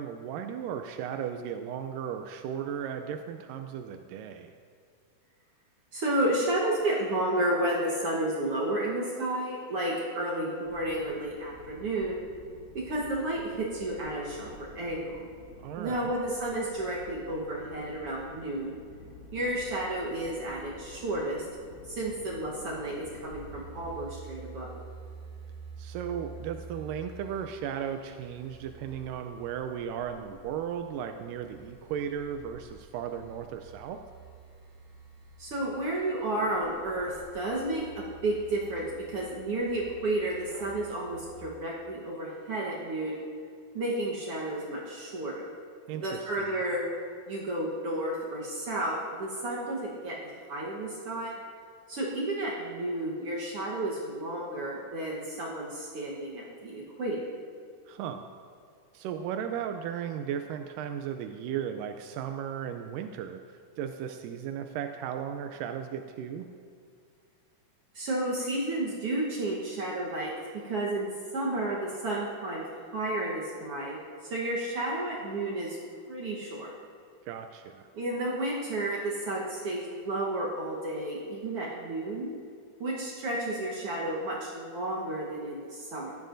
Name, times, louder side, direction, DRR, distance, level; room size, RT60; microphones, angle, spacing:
voice 1, 0.0-4.5 15.6-16.1 25.8-34.0 45.9-46.5 57.9-58.3 58.9-66.5 77.3-77.9, right 8 dB, 90° right, 6 dB, 1.9 m, -36 dB
voice 2, 5.9-12.2 12.7-15.2 15.8-18.8 19.3-21.4 21.8-24.7 35.4-43.2 43.7-45.5 45.9-46.9 47.3-51.3 51.9-57.2 67.9-70.3 70.6-72.7 72.9-75.8 76.1-76.7 77.9-82.3 82.8-86.1, right 1 dB, 70° right, -4 dB, 1.3 m, -32 dB
sound 1, 10.6-24.0, left 2 dB, 75° left, 3.5 m, -51 dB
sound 2, 23.3-41.4, right 5 dB, 45° right, 1.9 m, -49 dB
15.0 x 12.0 x 2.6 m, 2.3 s
omnidirectional pair, 4.3 m